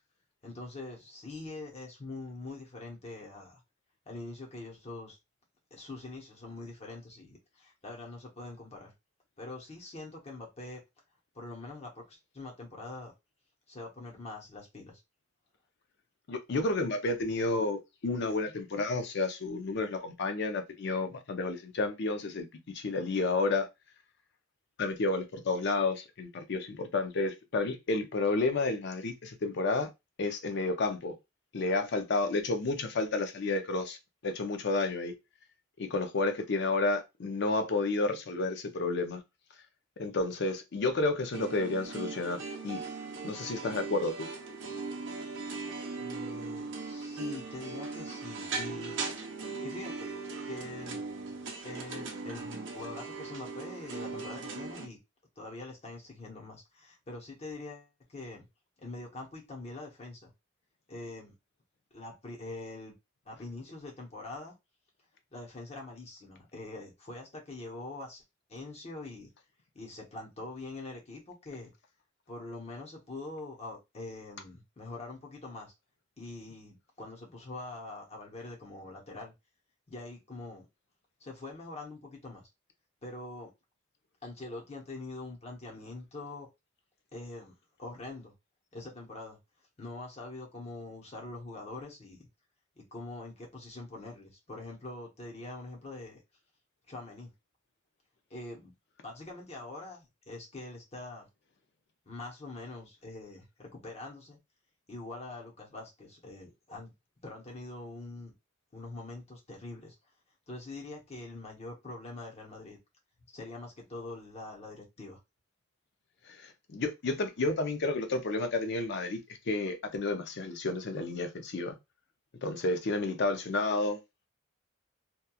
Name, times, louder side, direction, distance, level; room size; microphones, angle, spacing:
voice 1, 0.4-3.6 4.1-5.2 5.7-8.9 9.4-10.8 11.3-13.1 13.7-15.0 46.0-49.0 49.6-50.1 50.5-51.1 51.6-55.0 55.4-58.5 58.8-60.3 60.9-61.3 61.9-62.9 63.3-64.5 65.3-68.2 68.5-69.3 69.7-71.7 72.3-75.7 76.2-79.3 79.9-80.7 81.2-82.4 83.0-83.5 84.2-86.5 87.1-87.5 87.8-88.3 88.7-89.4 89.8-92.3 92.8-96.2 96.9-97.3 98.3-98.7 99.0-101.3 102.1-104.4 104.9-106.9 107.2-108.3 108.7-109.9 110.5-112.8 113.3-115.2, left 2 dB, 35° left, 0.8 m, -44 dB
voice 2, 16.3-23.7 24.8-29.9 30.2-31.1 31.5-34.0 34.2-35.1 35.8-39.2 40.0-42.8 43.2-44.3 116.3-119.2 119.5-121.7 122.4-124.0, left 3 dB, 60° left, 0.5 m, -31 dB
sound 1, 41.3-54.9, right 4 dB, 65° right, 0.7 m, -39 dB
2.9 x 2.2 x 2.3 m
head